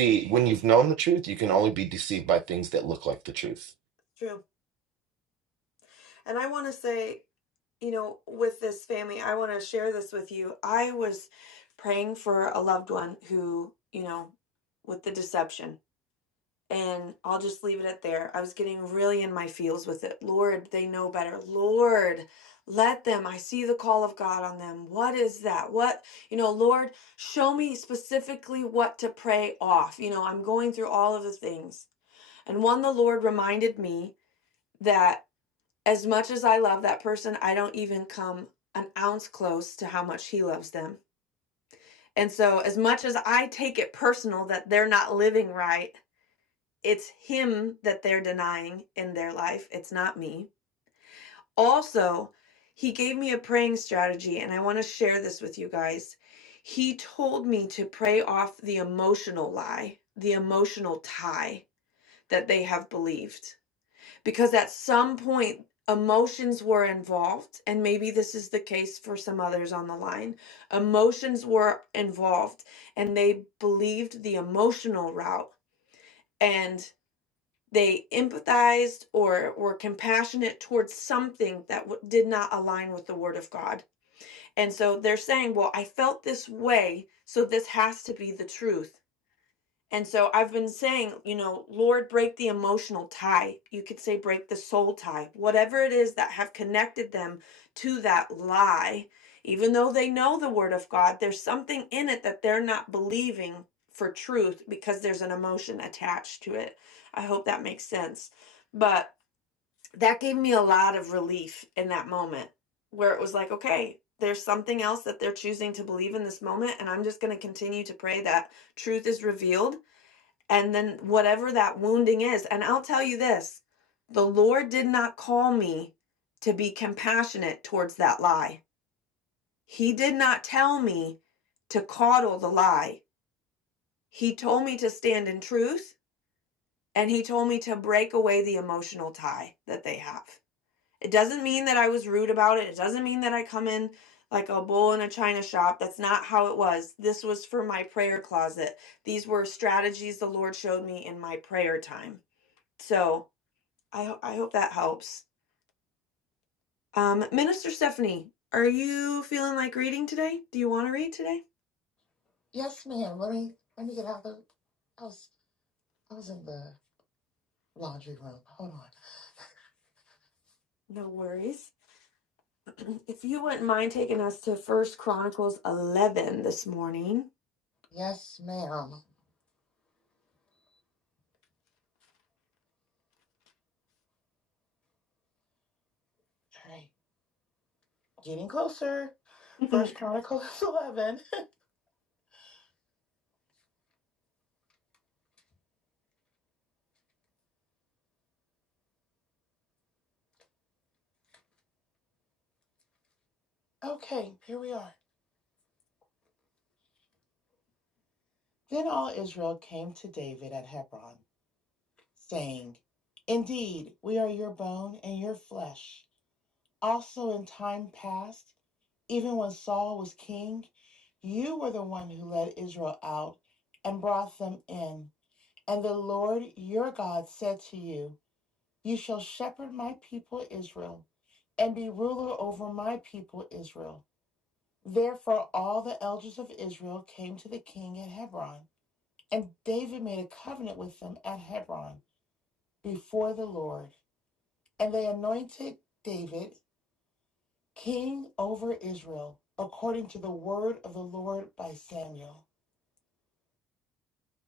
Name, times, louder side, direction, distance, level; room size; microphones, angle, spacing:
voice 1, 0.0-3.7, right 8 dB, 65° right, 0.4 m, -25 dB
voice 2, 6.3-7.2 7.8-14.3 14.9-15.7 16.7-31.8 32.2-34.1 34.8-35.2 35.9-38.5 38.7-41.0 42.2-45.9 46.8-50.5 51.1-52.3 52.8-56.1 56.3-61.6 62.3-63.5 64.0-65.6 65.9-75.5 76.4-76.9 77.7-83.8 84.2-88.9 89.9-99.0 99.4-103.6 104.0-108.3 108.7-109.1 109.9-112.5 112.9-113.9 114.2-119.8 120.5-123.5 124.1-125.9 126.4-128.6 129.7-131.1 131.7-132.9 134.1-135.9 136.9-140.2 141.0-143.9 144.3-152.2 152.8-153.2 153.9-155.2 156.9-158.2 158.5-161.4 170.9-171.6 172.8-177.3 189.6-189.9, left 6 dB, 65° left, 0.5 m, -27 dB
voice 3, 162.5-164.4 165.0-165.3 166.1-166.7 167.8-169.7 177.9-179.0 186.5-186.9 188.2-191.4 192.3-192.6 203.8-204.9 208.7-211.1 212.3-212.7 213.3-216.0 216.8-218.4 219.1-223.3 223.8-225.1 225.7-228.1 228.8-231.0 231.6-234.0 234.8-238.6 239.3-242.0 242.8-243.9 244.8-245.7 246.0-246.5 247.8-252.4, left 3 dB, 30° left, 0.9 m, -34 dB
2.1 x 2.0 x 2.9 m
figure-of-eight pair, 50°, 3 cm